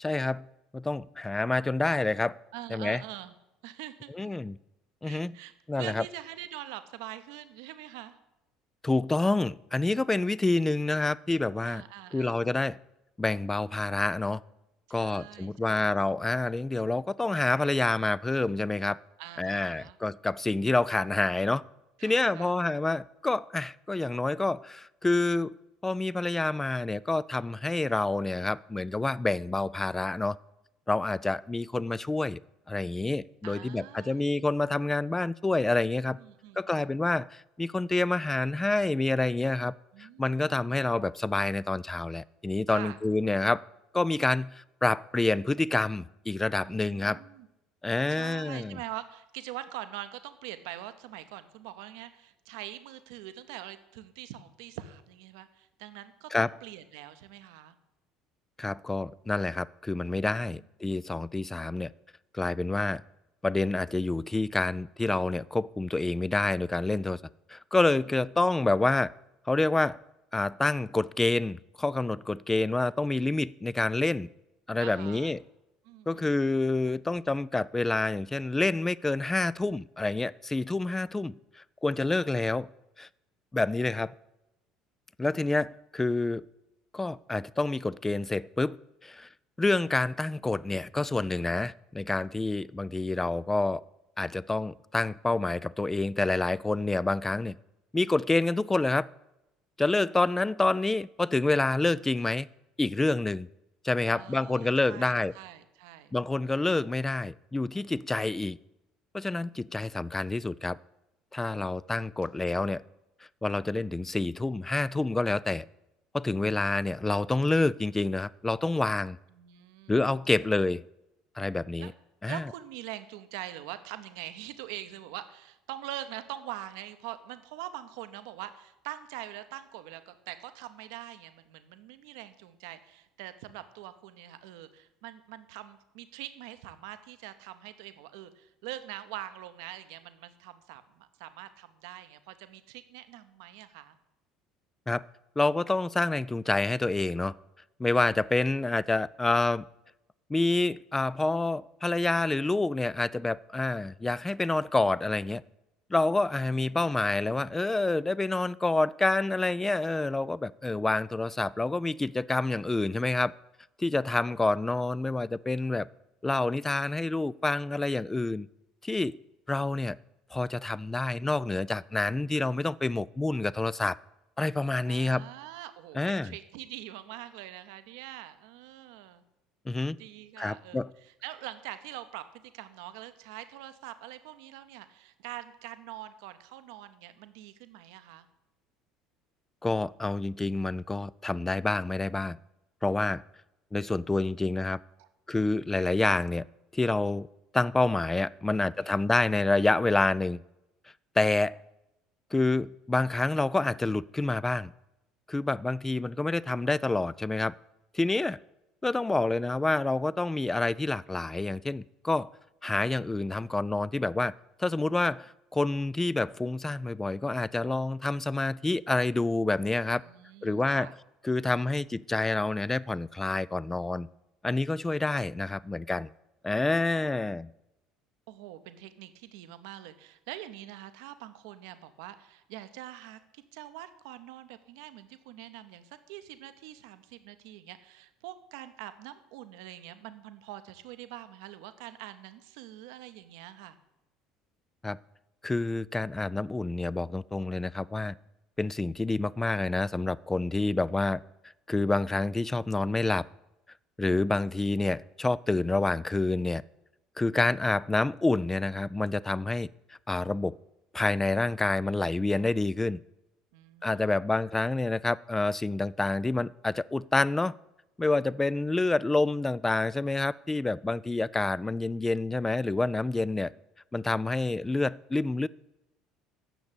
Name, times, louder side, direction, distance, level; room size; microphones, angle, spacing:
voice 1, 0.0-0.4 0.7-2.3 2.7-3.0 4.2-4.6 5.0-5.4 5.7-6.0 8.8-11.8 12.1-12.8 13.2-14.4 14.9-19.0 19.4-21.6 22.0-25.6 25.8-30.4 30.9-32.4 32.7-36.2 36.6-39.7 40.0-43.6 43.9-47.2 47.8-48.8 56.3-56.5 58.6-61.9 62.3-63.0 63.4-67.2 67.5-69.1 69.5-70.0 70.3-74.3 74.7-75.4 76.1-81.4 81.8-82.7 83.0-83.1 83.5-84.1 85.2-86.4 86.9-88.8 89.0-89.3 89.6-93.8 94.2-97.6 97.9-99.1 99.8-102.5 102.8-103.5 103.8-105.3 106.1-108.6 109.1-110.8 111.3-112.8 113.4-115.7 116.1-119.2 119.9-120.8 121.4-121.9 122.2-122.5 144.9-145.0 145.4-147.3 147.8-149.6 150.3-155.4 155.9-163.3 163.8-165.9 166.2-168.5 168.8-169.2 169.5-170.0 170.3-174.0 174.4-175.3 175.9-176.3 179.7-180.0 180.4-180.9 189.6-192.4 192.8-193.2 193.7-194.8 195.3-196.5 196.7-197.3 197.5-200.4 201.2-201.6 202.3-204.7 205.3-207.5 207.9-208.4 208.8-212.3 212.6-214.3 214.6-220.0 220.4-220.9 221.2-224.1 224.4-226.1 226.4-227.5 244.8-245.0 245.4-248.1 248.6-251.2 251.7-253.2 254.0-256.6 257.2-260.5 260.9-263.0 263.8-267.5 268.0-273.5 273.9-275.5, left 2 dB, 15° left, 0.3 m, -28 dB
voice 2, 2.5-3.3 3.6-4.4 5.0-8.2 11.6-12.4 14.9-15.9 19.2-20.0 22.0-22.5 33.4-34.3 36.2-36.9 39.9-40.7 42.7-43.0 46.6-47.5 48.1-57.7 74.8-75.3 75.8-76.4 104.1-106.1 111.5-112.1 119.3-120.1 121.8-121.9 122.3-144.0 157.3-157.6 174.8-179.2 180.0-188.3 195.0-195.1 198.8-198.9 220.0-221.0 221.3-221.7 228.3-243.8 263.5-264.1, right 14 dB, 65° right, 0.8 m, -44 dB
9.0 x 7.1 x 8.2 m
figure-of-eight pair, 60°, 3 cm